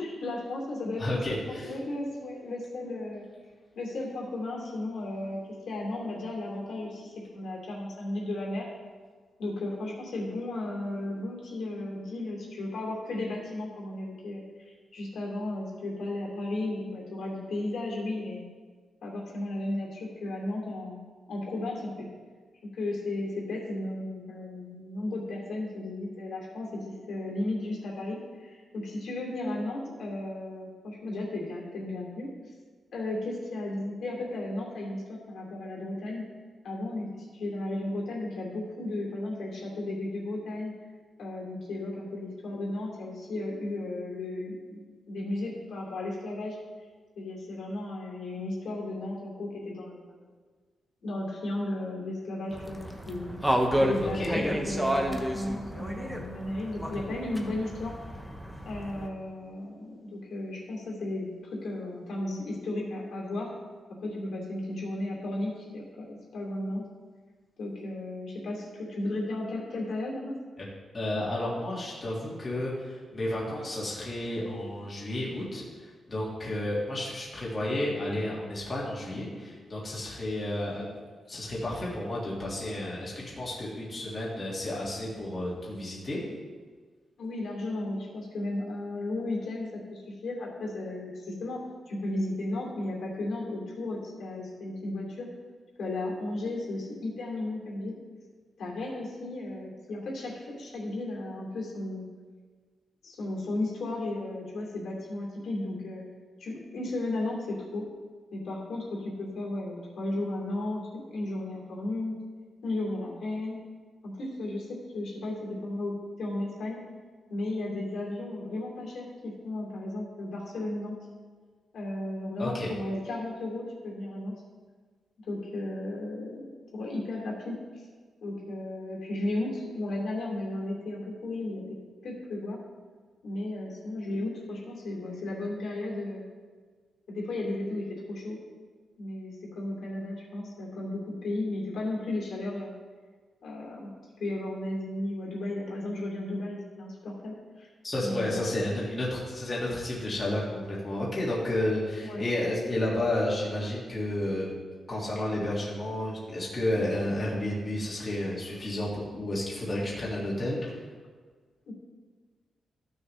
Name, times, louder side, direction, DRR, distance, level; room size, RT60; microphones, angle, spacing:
voice 1, 0.0-1.2 1.5-3.2 3.8-8.7 9.4-18.4 19.0-21.0 21.3-22.1 22.7-32.3 32.9-36.3 36.6-40.7 41.2-46.6 47.2-50.2 51.0-53.3 53.7-57.9 58.6-63.5 64.0-66.8 67.6-70.3 87.2-95.3 95.8-98.0 98.6-102.0 103.0-106.0 106.4-107.8 108.3-112.2 112.6-113.6 114.0-116.8 117.3-120.9 121.7-124.3 125.2-127.9 128.2-131.8 132.0-132.6 133.2-136.2 137.1-138.4 139.0-142.7 143.4-143.9 144.2-147.7 148.0-148.6 152.0-152.3 161.7-161.8, left 2 dB, 75° left, -3 dB, 2.6 m, -34 dB
voice 2, 1.0-1.7 54.0-54.4 70.9-80.8 81.3-86.2 122.4-122.7 147.8-154.5 154.9-160.8, left 1 dB, 25° left, -6 dB, 1.8 m, -31 dB
sound 1, 52.5-59.1, equal, 5° right, 0.8 m, -31 dB
14.5 x 6.5 x 3.2 m, 1.5 s
wide cardioid pair, 165°, 0 cm